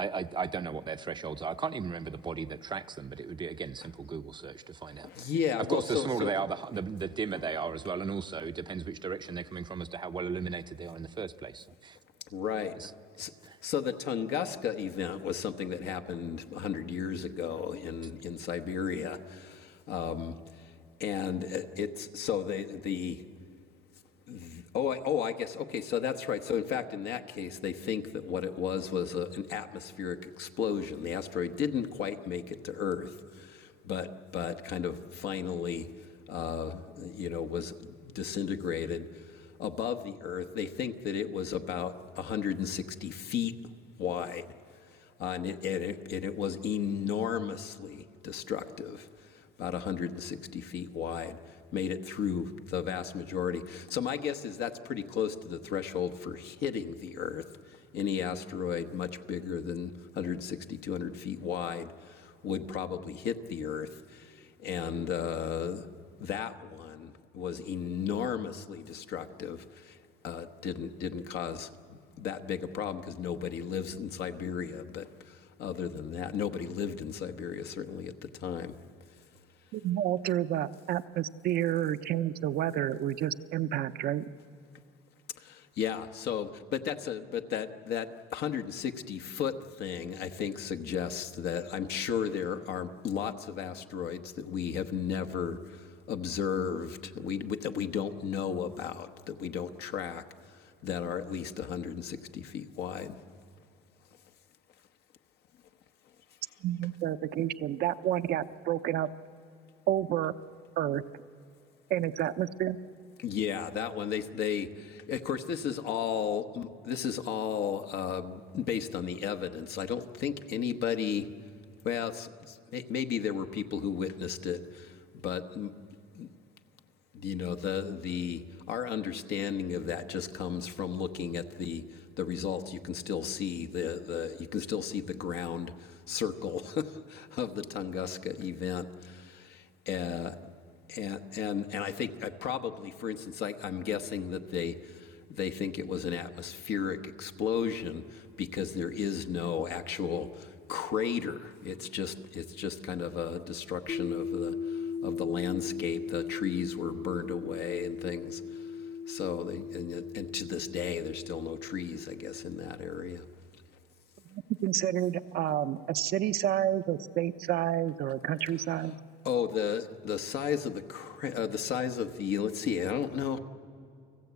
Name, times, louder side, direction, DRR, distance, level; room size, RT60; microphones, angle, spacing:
voice 1, 0.0-5.3 5.7-12.0 12.7-12.9 13.2-13.6, right 5 dB, 25° right, 12 dB, 0.6 m, -36 dB
voice 2, 5.0-6.3 12.3-12.7 13.2-13.3 13.6-20.3 21.0-23.2 24.3-33.1 33.4-34.1 34.3-35.9 36.3-39.0 39.6-43.5 44.0-44.4 45.2-49.0 49.6-51.4 51.7-57.4 57.9-59.9 60.2-61.9 62.4-63.9 64.6-65.8 66.2-69.6 70.2-71.7 72.2-75.1 75.6-78.7 85.4-95.6 96.1-100.2 100.8-103.1 113.2-121.2 121.8-122.3 122.7-124.9 125.2-125.7 126.2-126.3 127.1-128.4 128.7-131.8 132.2-135.7 136.1-139.4 139.9-140.3 140.9-144.7 145.4-148.0 148.4-154.5 155.0-158.4 159.1-163.2 169.2-173.4, left 8 dB, 75° left, 6 dB, 1.2 m, -34 dB
voice 3, 79.7-84.2 106.6-109.1 109.9-110.3 110.8-111.0 111.9-112.8 164.3-169.0, right 12 dB, 70° right, 10 dB, 0.7 m, -30 dB
sound 1, 153.9-162.7, left 6 dB, 50° left, 0.9 m, -38 dB
30.0 x 18.5 x 8.3 m, 2.6 s
cardioid pair, 110°, 17 cm